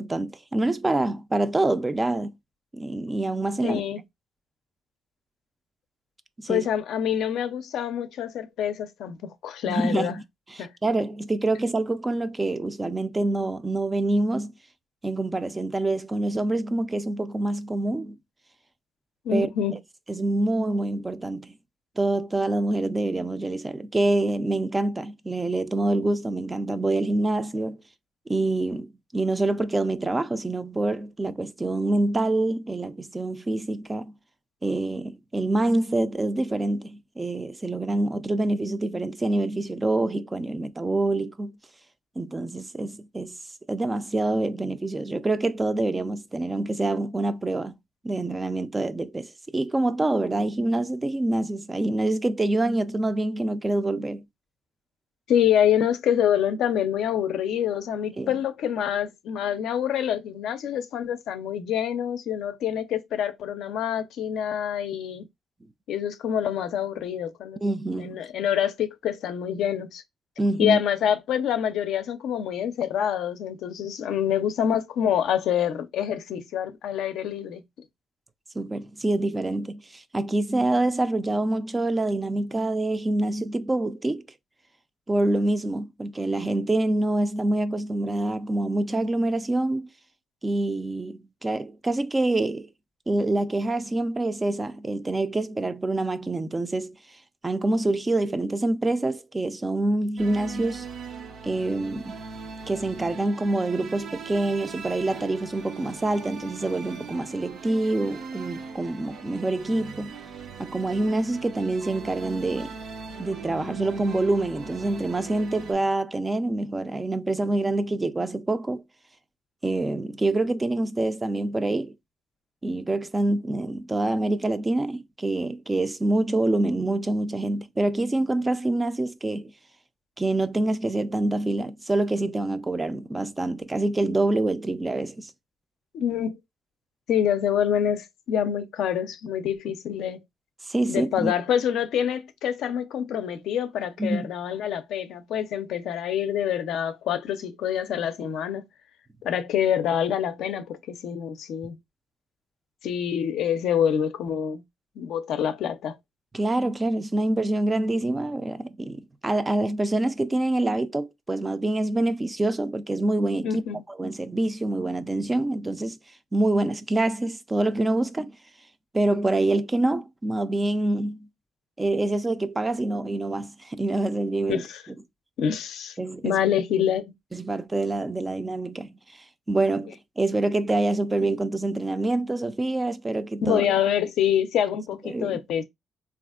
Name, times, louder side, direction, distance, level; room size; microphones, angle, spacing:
voice 1, 0.0-2.3 2.7-3.8 6.4-6.7 9.7-10.1 10.5-14.5 15.0-18.2 19.3-19.5 20.1-21.5 22.0-27.8 28.3-34.1 34.6-41.5 42.2-43.4 43.7-47.8 48.0-54.2 58.2-58.3 67.6-68.2 70.4-70.8 78.6-84.2 85.1-89.9 90.4-92.7 93.1-97.0 97.4-100.9 101.4-102.2 102.7-110.1 110.6-112.7 113.2-118.8 119.6-121.9 122.6-129.5 130.2-135.3 140.7-141.3 144.0-144.3 156.3-163.6 163.9-166.0 166.3-168.3 168.9-171.2 171.8-174.7 176.0-176.4 177.3-179.0 179.5-183.6 185.0-185.4, right 2 dB, 20° right, 0.3 m, -26 dB
voice 2, 3.6-4.0 6.5-10.2 10.6-10.7 19.2-19.7 55.3-65.2 65.9-67.6 68.0-70.0 70.6-77.6 135.9-136.4 137.1-140.2 140.9-148.6 149.2-151.8 152.8-154.6 155.0-156.0 163.4-163.8 174.5-174.8 175.4-176.0 176.2-177.1 183.4-185.6, left 9 dB, 80° left, 0.4 m, -26 dB
sound 1, 100.2-115.7, right 5 dB, 75° right, 0.5 m, -40 dB
3.4 x 2.4 x 2.3 m
cardioid pair, 90°, 0 cm